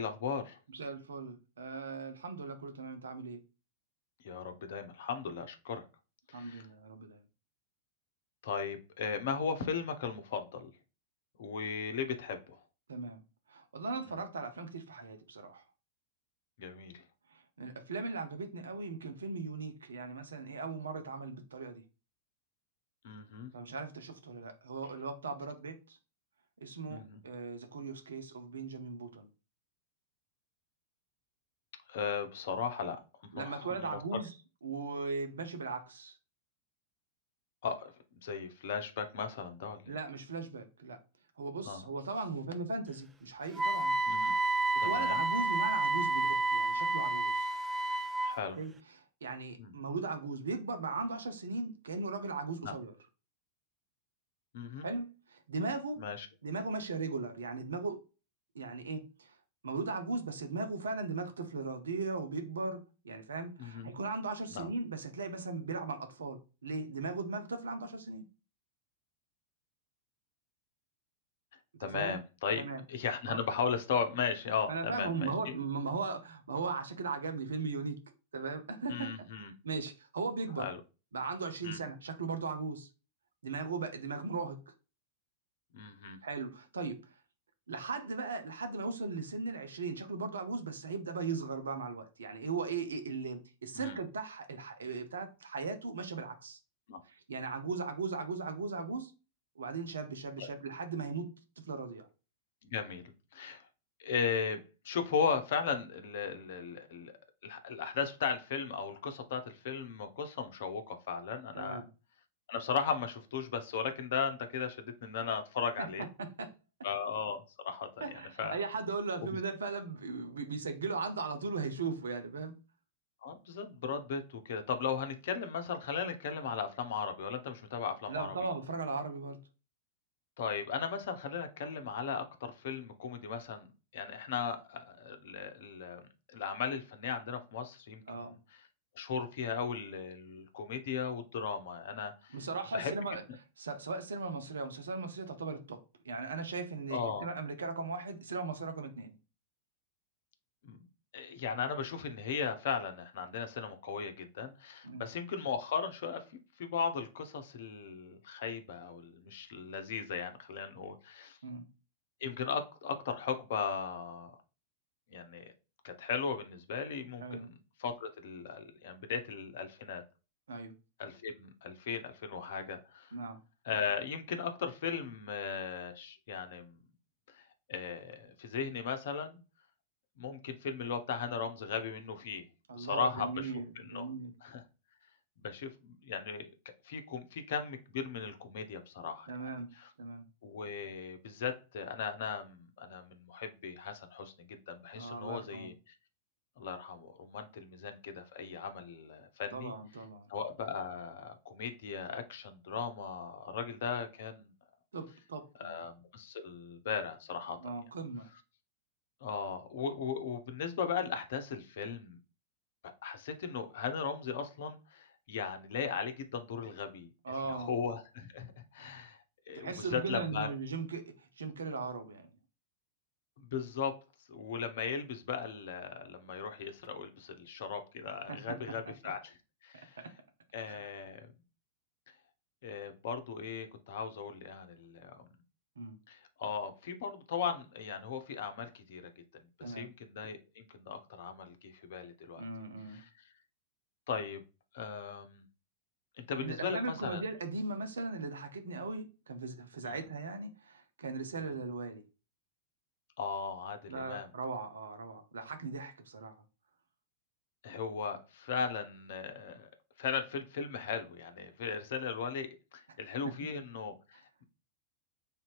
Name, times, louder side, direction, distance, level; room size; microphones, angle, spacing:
voice 1, 0.0-0.6 4.2-5.8 6.3-6.7 8.4-10.7 11.4-12.6 14.1-14.2 16.6-17.0 23.0-23.5 26.9-27.2 31.9-33.0 33.3-34.2 37.6-37.9 38.2-39.9 41.6-41.8 44.1-44.3 44.8-45.2 48.2-48.6 49.6-49.7 52.6-52.7 54.5-54.9 56.0-56.3 63.6-63.9 64.5-64.7 71.8-75.5 78.9-79.5 80.6-80.8 81.6-81.8 85.7-86.2 93.7-94.0 96.9-97.0 100.4-100.5 102.6-103.0 103.3-103.7 104.0-107.1 107.4-111.8 112.5-116.1 116.8-117.9 118.4-118.5 119.2-119.3 123.2-128.3 130.4-133.7 133.9-138.6 138.9-142.4 142.7-142.9 146.9-147.3 150.6-150.9 151.1-156.2 156.6-161.4 162.2-164.4 165.1-165.5 165.8-170.0 171.0-173.1 173.6-176.8 177.3-177.4 177.7-179.4 180.2-182.5 182.8-184.1 184.4-184.6 185.4-186.5 186.8-189.3 189.8-189.9 190.4-195.7 196.6-199.7 200.3-204.5 205.6-207.6 209.2-212.2 213.0-219.2 219.5-220.5 223.4-224.0 224.3-229.3 229.6-230.0 230.5-231.3 232.6-235.3 236.1-239.1 239.6-242.4 242.9-243.1 244.1-244.4 244.7-245.4 246.2-247.2 249.8-250.0 253.2-254.3 257.6-259.7 260.0-264.4, left 6 dB, 60° left, 0.8 m, -37 dB
voice 2, 0.7-3.4 6.3-7.2 12.9-13.2 13.5-15.6 17.3-21.8 23.5-26.0 26.6-29.3 33.3-34.3 34.6-36.2 39.9-41.0 41.4-44.0 44.5-47.5 48.5-52.9 54.8-56.0 56.4-58.0 58.5-59.4 59.6-68.2 71.8-72.2 72.5-72.8 73.3-73.4 74.7-78.0 78.3-80.7 81.1-82.9 83.4-84.6 86.2-87.0 87.7-96.6 97.0-99.1 99.6-102.1 111.5-111.9 115.8-115.9 116.2-116.5 118.0-122.6 128.1-129.4 138.1-138.4 142.3-143.2 143.6-145.8 146.0-149.1 154.8-155.0 161.4-161.7 167.2-167.5 170.5-170.7 173.1-173.4 182.7-184.3 189.3-190.3 194.9-195.7 199.5-200.3 204.9-205.8 207.6-208.3 217.2-217.7 219.5-222.3 228.3-228.8 230.0-230.1 230.7-230.9 235.8-236.0 239.6-239.9 242.3-243.0 246.4-252.0 253.9-256.3 263.2-263.3, right 4 dB, 70° right, 0.7 m, -38 dB
Wind instrument woodwind instrument, 43.6-48.4, right 2 dB, 15° right, 0.4 m, -30 dB
3.4 x 2.8 x 4.5 m
figure-of-eight pair, 90°, 0 cm